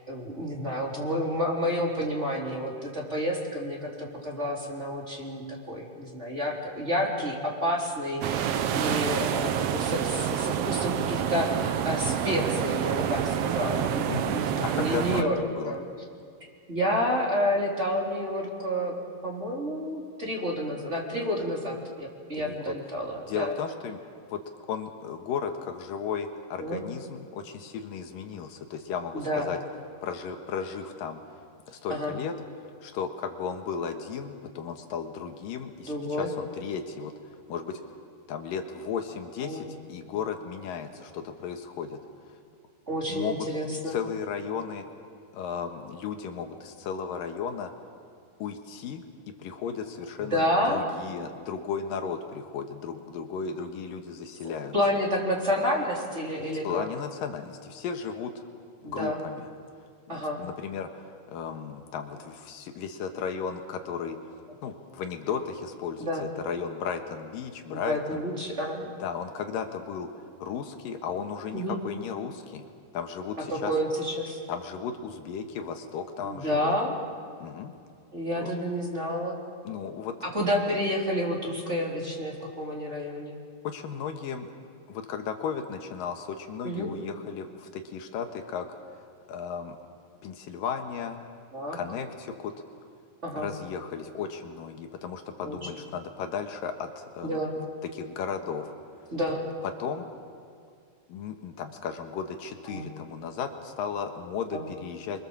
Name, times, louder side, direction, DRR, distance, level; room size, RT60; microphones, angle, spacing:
voice 1, 0.1-15.4 15.7-15.8 16.7-18.9 19.2-23.5 26.6-26.8 29.1-29.5 31.9-32.1 35.9-36.3 39.4-39.6 42.9-44.0 50.2-50.8 54.4-56.8 58.8-59.2 60.1-60.4 66.0-66.3 67.7-68.8 71.5-71.8 73.5-74.4 76.2-77.0 78.1-79.4 80.2-83.4 86.6-86.9 91.5-91.8 93.2-93.5 95.4-95.6 97.2-97.5 99.1-99.4 102.7-102.9 104.5-104.6, equal, 20° right, -2 dB, 4.1 m, -29 dB
sound 1, 8.2-15.2, right 9 dB, 75° right, 1.4 m, -28 dB
voice 2, 14.1-15.3 15.6-15.8 22.4-22.8 23.3-24.0 24.3-24.4 24.7-29.6 30.0-31.2 31.7-32.3 32.8-37.1 37.5-37.8 38.3-42.0 43.1-43.5 43.9-44.8 45.3-47.7 48.4-49.0 49.4-54.7 56.6-58.4 58.8-59.5 60.1-64.2 64.6-68.2 69.0-72.7 72.9-73.7 74.5-76.7 77.4-77.7 78.4-78.5 79.6-80.1 83.6-84.5 84.9-88.7 89.3-89.8 90.2-91.2 91.7-92.5 93.3-97.4 97.8-98.7 99.8-100.0 101.1-105.2, left 6 dB, 85° left, 5 dB, 3.1 m, -35 dB
29.5 x 23.5 x 7.4 m, 2.3 s
omnidirectional pair, 3.9 m